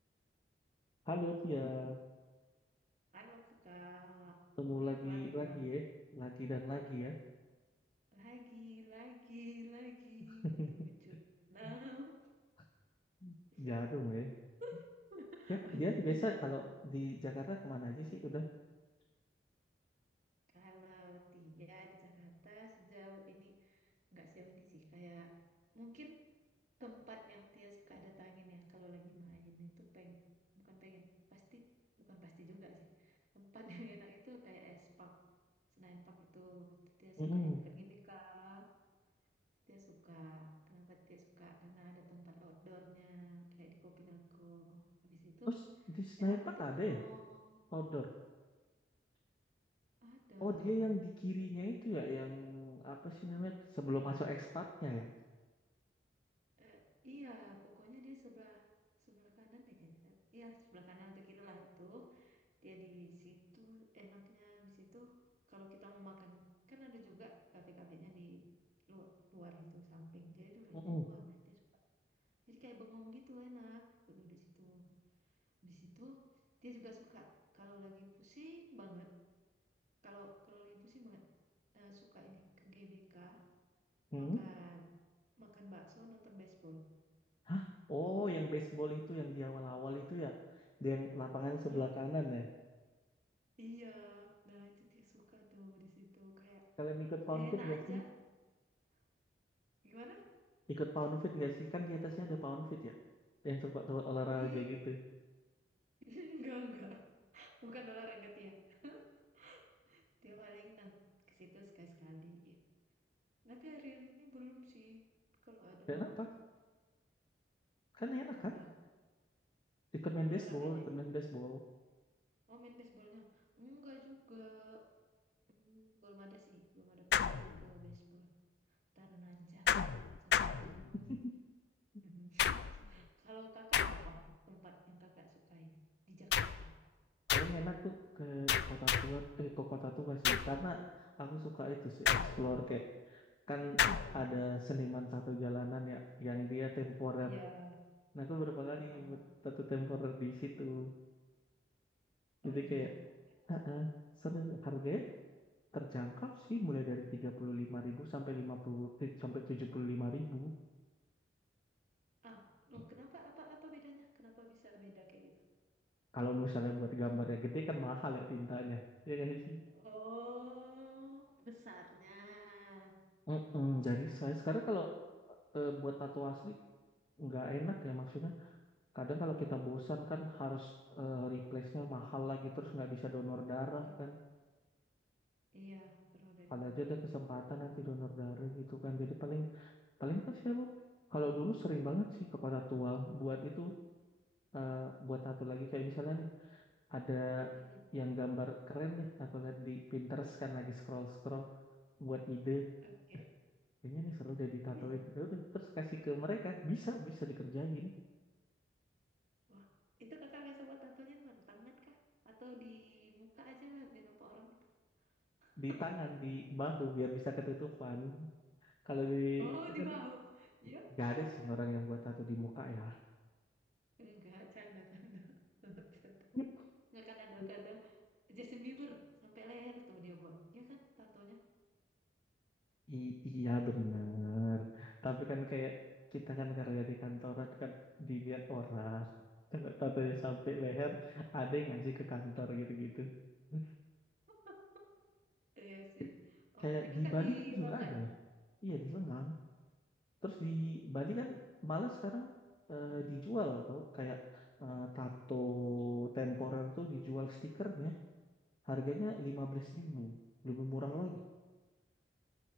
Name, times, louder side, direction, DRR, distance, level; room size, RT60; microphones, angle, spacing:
voice 1, 1.1-2.0 4.6-5.8 6.1-7.2 10.4-10.9 13.2-14.3 15.5-18.4 37.2-37.6 45.5-45.6 46.0-47.0 47.7-48.1 50.4-55.1 70.7-71.0 84.1-84.4 87.5-92.5 96.8-98.0 100.7-102.9 103.4-105.0 115.9-116.3 117.9-118.6 119.9-121.6 130.6-130.7 131.1-131.3 137.3-143.8 144.1-147.3 148.1-149.2 149.4-150.9 152.4-152.9 153.5-153.9 154.2-155.0 155.7-160.5 166.1-169.6 173.3-174.9 175.5-176.6 177.2-178.6 178.9-184.2 186.5-189.7 190.0-190.7 191.1-193.7 194.5-196.6 196.9-197.5 197.9-201.5 202.0-202.7 203.8-207.9 215.6-218.3 218.6-219.9 221.0-223.0 226.3-226.6 227.4-227.5 232.9-235.7 236.1-237.7 238.0-239.1 239.5-243.1 243.5-243.7 246.6-248.1 248.6-249.3 250.2-252.3 252.7-257.9 258.6-260.1 260.4-261.2, left 1 dB, 25° left, 3 dB, 0.7 m, -40 dB
voice 2, 3.1-4.4 5.0-5.6 6.8-7.0 8.1-12.2 13.5-13.7 14.6-14.8 15.1-16.6 20.5-25.4 25.7-26.2 26.8-30.2 30.5-31.7 32.0-35.2 35.8-38.7 39.7-45.6 46.2-47.6 50.0-50.8 53.8-54.1 56.6-58.7 59.0-65.2 65.5-68.5 68.9-71.6 72.5-75.0 75.6-76.3 76.6-79.1 80.0-81.2 81.7-83.4 84.1-84.9 85.4-86.9 88.0-88.4 91.7-91.9 93.6-96.6 97.3-98.1 98.9-99.0 99.8-100.3 104.3-104.7 106.1-107.1 107.3-109.1 109.3-111.0 111.3-112.6 113.4-115.1 115.4-116.3 118.4-118.7 120.2-120.9 122.5-124.9 125.6-128.3 128.9-131.0 132.0-135.7 136.1-136.8 144.1-144.4 147.2-147.8 148.8-149.2 152.4-152.9 162.2-165.4 169.7-173.0 174.1-174.4 183.7-183.9 185.5-187.1 197.5-197.8 202.8-203.2 204.7-204.9 209.5-209.7 210.0-212.0 212.2-214.6 215.4-215.9 219.4-221.5 224.0-226.3 226.9-228.0 228.3-231.5 233.1-233.2 244.3-244.8 245.6-248.0 252.9-253.1, equal, 40° right, 1 dB, 1.2 m, -53 dB
Laser Gun, 127.1-128.0 129.7-131.2 132.4-133.0 133.7-134.3 136.3-136.7 137.3-137.7 138.5-139.3 140.2-140.7 142.1-142.7 143.8-144.2, left 8 dB, 65° left, 0.3 m, -34 dB
12.5 x 6.2 x 6.7 m, 1.3 s
head